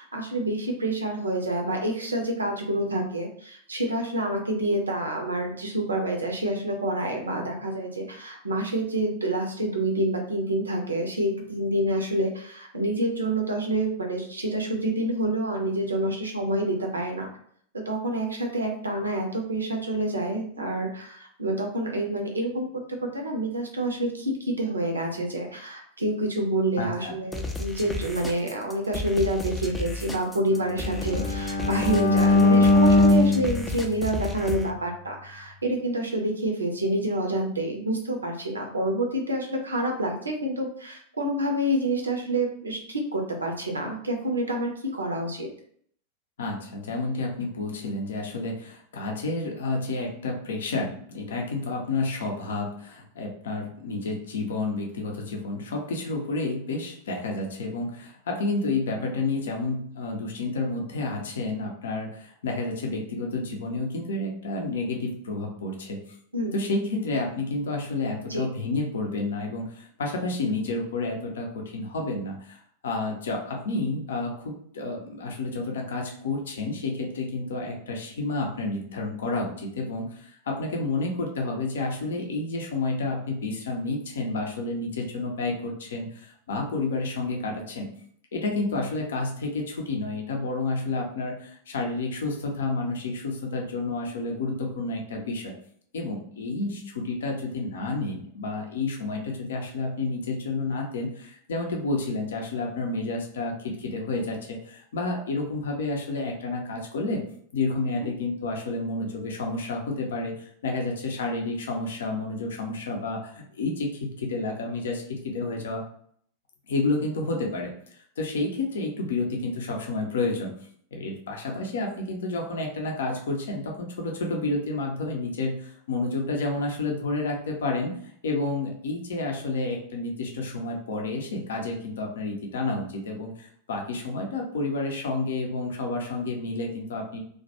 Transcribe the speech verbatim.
আসলে বেশি প্রেশার হয়ে যায় বা এক্সট্রা যে কাজগুলো থাকে সেটা আসলে আমাকে দিয়ে তা আমার যে সুপারভাইজার সে আসলে করায় বা দেখা যায় যে মাসের যে লাস্টে দুই দিন বা তিন দিন থাকে সেই তিন দিনে আসলে নিজের জন্য তো আসলে মানে সেটা ছুটির দিন হলেও আর নিজের জন্য আসলে সময় দিতে পারে না। তো তখন একসাথে একটানা এত প্রেশার চলে যায় আর তখন এই মানে এরকম করতে, করতে না মেজাজটাও আসলে খিটখিটে হয়ে গেছে যে কেউ কিছু বললে আচ্ছা। আসলে নিজের জ মানে অনেক আসলে মেজাজ দেখিয়ে ফেলছি বা পরিবারের সাথে বাহিরে যা মানে সবার সাথে আসলে এই যে মেজাজ দেখানোর ব্যাপারটা, এটা কিন্তু আসলে দেখিয়ে ফেলছি নিজের অজান্তেই। বুঝতেও পারছি না। পরবর্তীতে আসলে খারাপ লাগছে কিন্তু কোনোভাবেই এই জিনিসটা আসলে এস ঠিক করতে পারছি না। এখন এটা আমার কি করা উচিত? আচ্ছা, যেমনটি আপনি বলছিলেন যে আসলে কাজের আ যে একটা প্রেশার, এটা কিন্তু আপনার স্বভাব, আপনার নিজের জীবন, ব্যক্তিগত জীবন সবকিছুর উপরেই বেশ দেখা যাচ্ছে এবং আপনি কিন্তু এই ব্যাপারটা নিয়ে যেমন আ দুশ্চিন্তার মধ্যে আছেন, আপনার দেখা যাচ্ছে ব্যক্তিগত জীবনেও কিন্তু এর একটা নেগেটিভ প্রভাব পড়ছে। হুম, তো সেই ক্ষেত্রে আপনি কিন্তু আসলে জি, এতটাও ভেঙে পড়বেন না এবং পাশাপাশি নিজের উপরে এতটা কঠিন হবেন না। আ যা আপনি আ খুব আ আসলে যতটা কাজ করছেন সেক্ষেত্রে কিন্তু একটা সীমা আপনার নির্ধারণ করা উচিত এবং আপনাকে মনে করতে হবে যে আসলে এই যে সময়টা আপনি বিশ্রাম নিচ্ছেন বা আসলে নিজের জন্য ব্যয় করছেন বা পরিবারের সঙ্গে কাটাচ্ছেন, এটা কিন্তু আসলে কাজ থেকে ছুটি নয়। এটা বরং আসলে আপনার শারীরিক সুস্থতা, মানসিক সুস্থতার জন্য আসলে গুরুত্বপূর্ণ একটা বিষয়। এবং এই ছুটিটা যদি না নেন বা এই সময়টা যদি আসলে আপনি নিজের জন্য না দেন, যেমনটি বলছিলেন যে আসলে আপনার মেজাজটা খিটখিটে হয়ে যাচ্ছে বা এরকমভাবে আসলে একটানা কাজ করলে দীর্ঘমেয়াদে কিন্তু আসলে মনোযোগে সমস্যা হতে পারে। দেখা যাচ্ছে শারীরিক সমস্যা, মনোযোগ সমস্যা বা এই যে খিটখিটে লাগা, মেজাজ খিটখিটে হয়ে যাওয়া এগুলো কিন্তু হতে পারে। তো সেই ক্ষেত্রে একটু বিরতি কিন্তু সবসময় প্রয়োজন। এর পাশাপাশি আপনি কিন্তু যখন একটানা কাজ করছেন, তখন ছোট, ছোট বিরতির মাধ্যমে নিজের মনোযোগটা যেমন আসলে ধরে রাখতে পারেন এবং এই যে আসলে একটা নির্দিষ্ট সময় পরে এসে কাজের কিন্তু আপনার ইতি টানা উচিত এবং বাকি সময়টা পরিবারের সঙ্গে এবং সবার সঙ্গে মিলে কিন্তু আপনি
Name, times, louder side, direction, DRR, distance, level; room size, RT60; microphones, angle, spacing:
voice 1, 0.0-17.3 17.9-22.7 23.0-45.5 66.3-66.5 68.3-68.4, right 1 dB, 75° right, 2 dB, 0.5 m, -28 dB
voice 2, 26.8-27.1 46.4-66.1 66.5-87.9 88.3-95.5 95.9-107.2 107.5-115.8 116.7-117.7 118.2-120.5 120.9-127.9 128.2-137.2, left 3 dB, 65° left, 1 dB, 0.5 m, -30 dB
sound 1, 27.3-34.7, left 2 dB, 10° left, 0.4 m, -33 dB
Bowed string instrument, 30.6-34.7, left 2 dB, 85° left, 0.9 m, -21 dB
2.2 x 2.1 x 2.8 m, 0.62 s
figure-of-eight pair, 90°, 0 cm